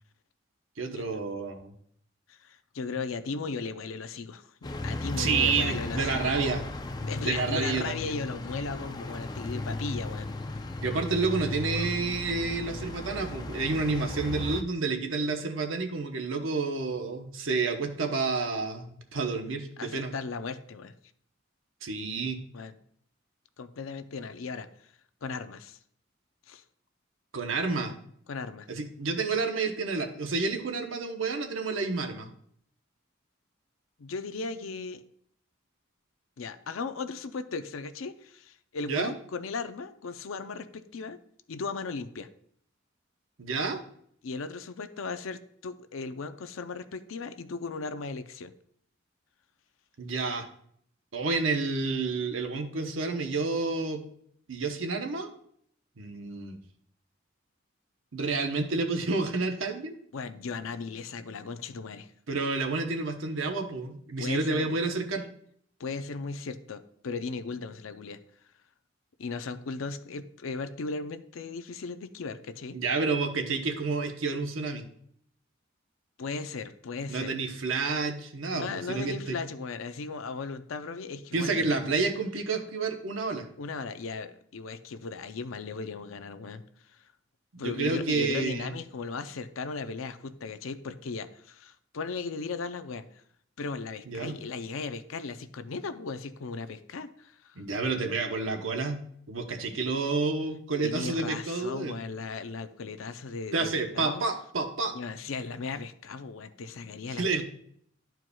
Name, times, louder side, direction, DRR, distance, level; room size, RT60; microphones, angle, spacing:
voice 1, 0.8-1.7 5.2-6.6 7.2-8.2 10.8-20.1 21.8-22.4 27.3-27.9 28.7-32.3 38.9-39.1 43.4-43.8 50.0-50.5 51.1-54.0 54.5-55.3 56.0-56.6 58.1-60.0 62.3-65.3 72.7-74.8 77.1-79.1 81.3-83.4 87.5-88.8 94.1-94.4 97.6-99.0 99.3-102.0 103.5-104.9 107.2-107.4, right 3 dB, 85° right, 4 dB, 0.9 m, -29 dB
voice 2, 2.3-6.3 7.0-10.3 19.8-20.9 22.5-22.7 23.6-24.9 25.2-25.8 26.5-26.6 28.3-28.7 34.0-35.0 36.4-41.2 41.5-42.3 44.2-48.5 60.1-62.1 64.2-64.7 65.8-68.2 69.2-72.8 76.2-77.3 78.5-81.8 83.6-87.0 87.6-93.2 93.6-97.6 100.8-104.2 104.9-107.4, left 4 dB, 90° left, 10 dB, 0.5 m, -37 dB
sound 1, 4.6-14.6, left 2 dB, 20° left, 0.3 m, -35 dB
12.5 x 4.5 x 2.3 m, 0.65 s
head